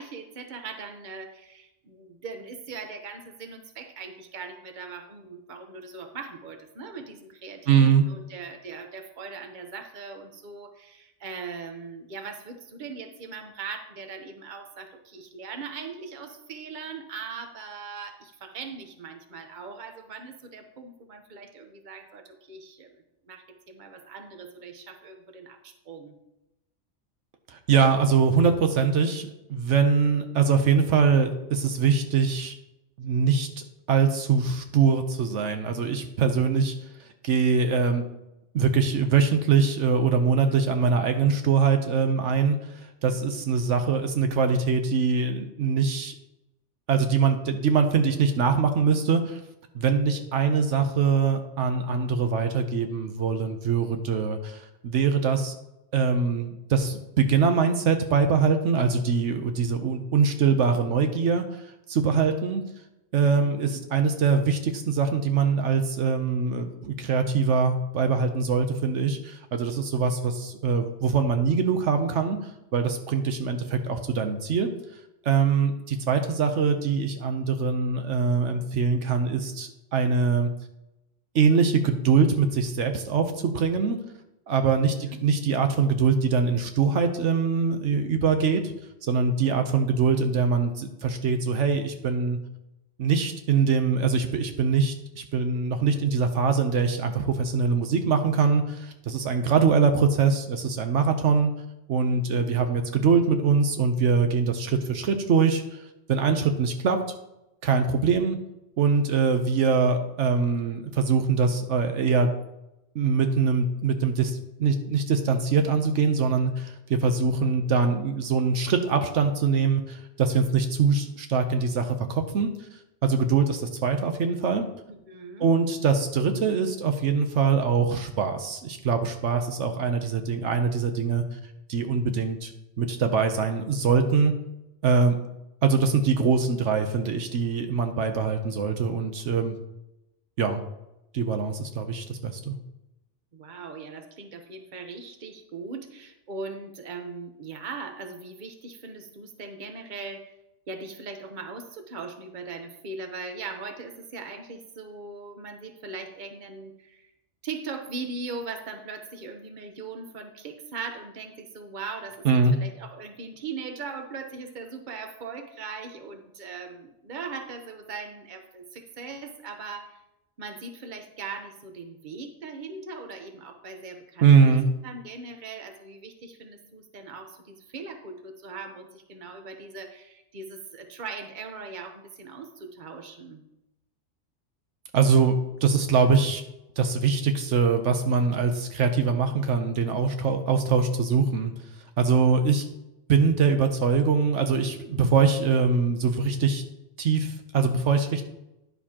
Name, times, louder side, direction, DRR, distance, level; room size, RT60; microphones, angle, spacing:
voice 1, 0.0-22.9 23.3-26.2 43.1-43.5 63.2-63.8 84.6-85.2 102.1-102.7 124.9-125.5 143.3-150.4 150.7-157.1 157.4-170.0 170.4-183.4, right 4 dB, 45° right, 6 dB, 1.0 m, -40 dB
voice 2, 7.7-8.0 27.5-32.5 33.0-36.7 37.0-38.0 38.5-46.1 46.9-49.4 49.7-55.5 55.9-62.6 63.1-74.7 75.2-80.5 81.3-84.0 84.5-88.6 89.0-92.4 93.0-101.5 101.9-105.8 106.1-107.0 107.6-108.4 108.8-112.3 112.9-122.5 123.0-124.6 125.4-131.4 131.7-132.5 132.8-134.3 134.8-135.2 135.6-139.6 140.4-140.6 141.1-142.6 162.2-162.5 174.2-174.7 184.9-185.3 185.6-186.4 186.8-191.5 192.0-192.6 193.1-196.6 197.0-198.2, right 5 dB, 80° right, 6 dB, 1.1 m, -23 dB
10.5 x 7.0 x 2.9 m, 0.91 s
omnidirectional pair, 1.2 m